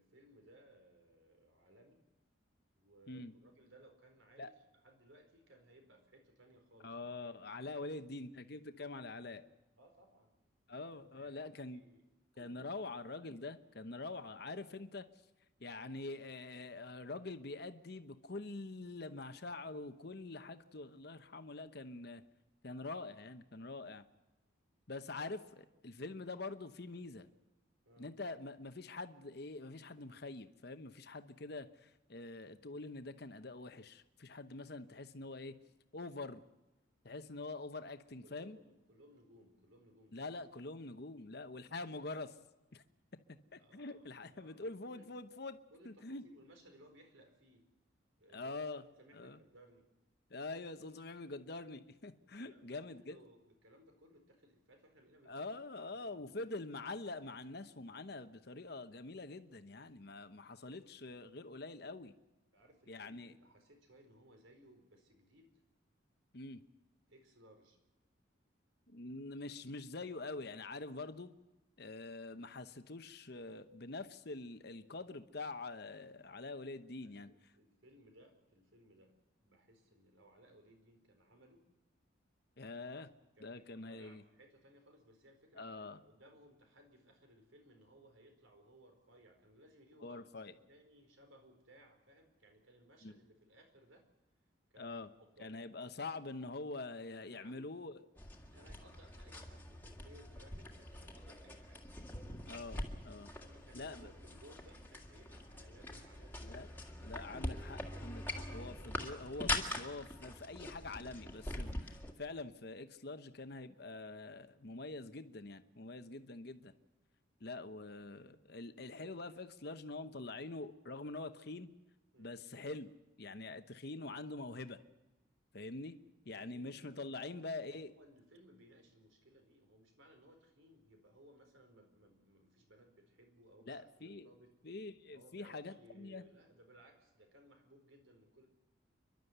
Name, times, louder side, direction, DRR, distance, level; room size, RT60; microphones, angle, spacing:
voice 1, 0.0-2.0 2.7-4.5 4.8-7.0 7.7-8.2 9.8-10.3 11.1-12.0 12.3-13.2 27.9-28.1 38.2-40.3 43.6-45.1 45.7-47.7 48.2-49.9 52.4-55.4 55.8-56.4 62.5-65.6 67.1-67.8 77.0-79.1 79.4-81.7 83.4-90.2 90.7-94.1 94.7-95.7 97.2-97.6 98.4-101.8 103.4-106.6 122.1-122.4 126.3-134.5 135.1-138.5, right 1 dB, 80° right, 4 dB, 4.5 m, -63 dB
voice 2, 6.8-9.4 10.7-11.8 12.4-15.1 15.6-22.2 22.6-24.0 24.9-27.3 28.0-35.6 35.9-36.4 37.0-38.6 40.1-42.3 42.7-42.8 43.3-45.6 45.8-46.3 48.3-48.8 49.1-49.4 50.3-53.2 55.3-62.1 62.9-63.4 66.3-66.6 68.9-71.3 71.8-77.3 82.6-83.1 83.4-84.2 85.6-86.0 90.0-90.5 93.0-93.2 94.8-95.1 95.4-98.0 102.5-103.3 103.7-104.1 106.4-106.7 107.0-116.7 117.4-121.7 122.2-122.9 123.2-124.8 125.5-126.0 126.2-127.9 133.7-134.3 134.6-136.2, left 3 dB, 55° left, 10 dB, 1.0 m, -45 dB
sound 1, 98.2-112.1, left 1 dB, 10° left, 1.9 m, -44 dB
30.0 x 12.0 x 8.0 m, 1.0 s
head